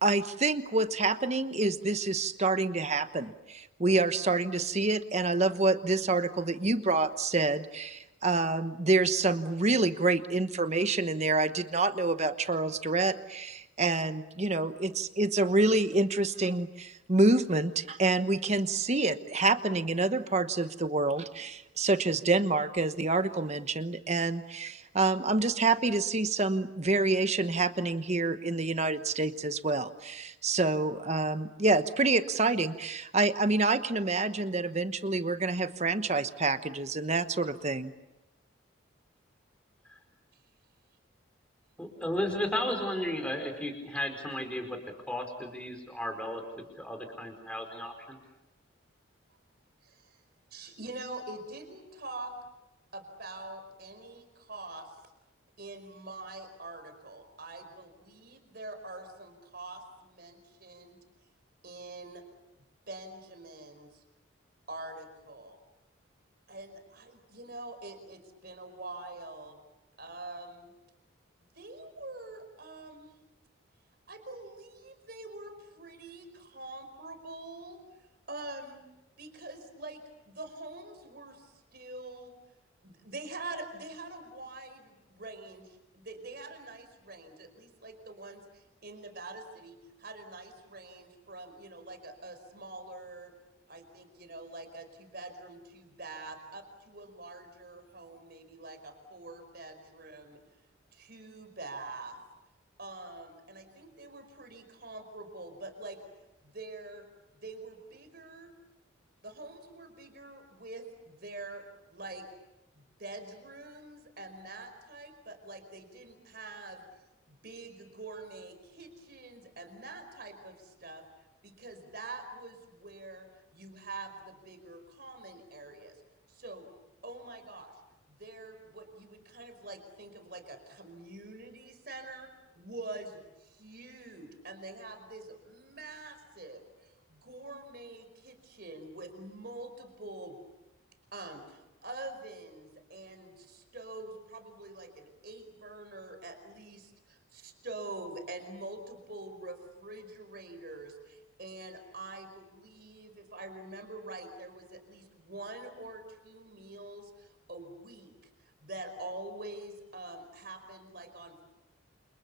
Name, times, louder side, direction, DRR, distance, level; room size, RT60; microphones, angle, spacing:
voice 1, 0.0-37.9, right 3 dB, 35° right, 11 dB, 1.1 m, -27 dB
voice 2, 41.8-44.8 45.1-48.2, left 1 dB, 5° left, 4 dB, 4.7 m, -34 dB
voice 3, 49.8-50.2 50.5-52.3 52.9-55.0 55.6-61.0 61.6-62.2 62.9-64.0 64.7-65.6 66.5-69.6 70.0-70.7 71.4-73.1 74.1-77.8 78.3-78.8 79.2-82.3 82.8-93.3 93.7-100.4 100.9-102.2 102.8-106.0 106.4-107.1 107.4-108.5 109.2-111.6 111.9-112.3 113.0-116.8 117.3-121.0 121.4-123.3 123.5-126.0 126.3-126.6 127.0-127.8 128.1-132.3 132.5-140.4 141.1-158.1 158.4-161.4, right 2 dB, 50° right, 8 dB, 5.1 m, -45 dB
28.5 x 28.5 x 7.0 m, 0.98 s
head